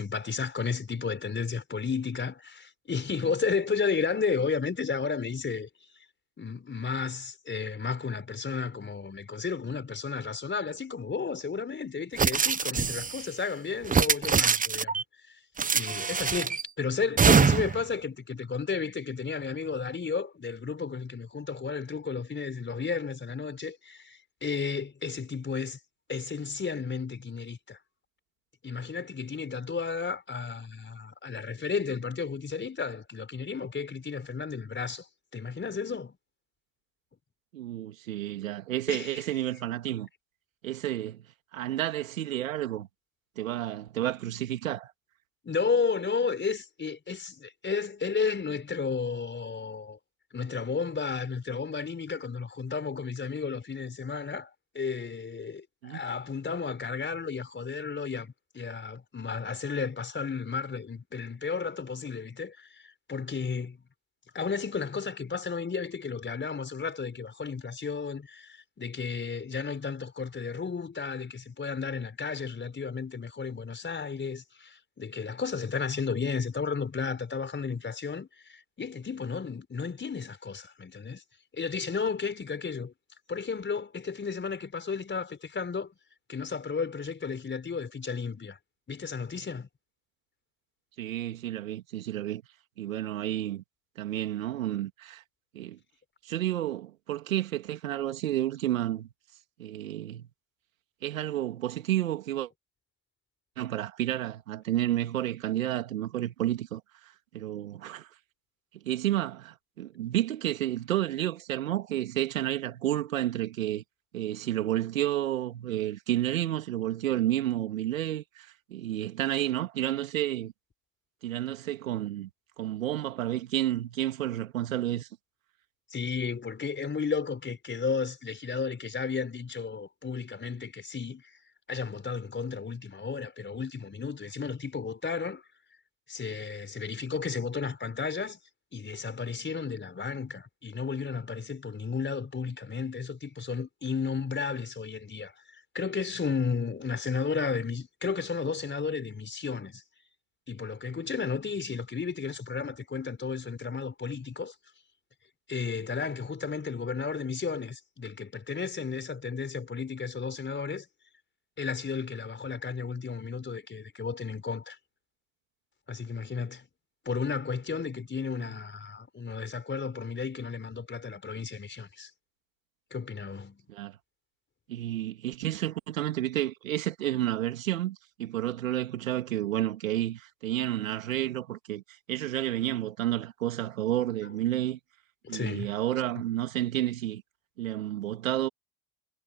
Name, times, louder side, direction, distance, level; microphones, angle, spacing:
voice 1, 0.0-5.7 6.4-15.4 15.7-25.8 26.1-27.8 28.6-35.1 35.3-36.2 38.9-39.2 45.4-50.0 50.3-63.8 64.3-81.2 81.5-82.9 83.3-85.9 86.3-88.6 88.9-89.7 125.9-131.4 131.7-135.4 136.1-138.4 138.7-145.3 145.7-149.8 150.5-154.5 155.5-160.9 161.6-164.8 165.9-166.7 167.1-172.1 172.9-173.7 185.2-185.8, left 5 dB, 30° left, 5.6 m, -33 dB
sound 1, 12.2-13.2 13.8-15.0 15.6-16.6 17.2-17.8, right 6 dB, 20° right, 1.0 m, -24 dB
voice 2, 37.5-40.1 40.6-41.2 41.5-42.9 43.4-44.9 55.8-56.0 91.0-92.4 92.8-93.6 94.0-95.2 95.5-95.8 96.2-99.1 99.6-100.3 101.0-102.5 103.6-108.1 108.7-113.8 114.1-120.5 121.2-122.3 122.6-125.1 173.7-174.0 174.7-184.8 185.3-187.2 187.6-188.5, right 13 dB, 85° right, 3.1 m, -31 dB
hypercardioid pair, 65°, 39 cm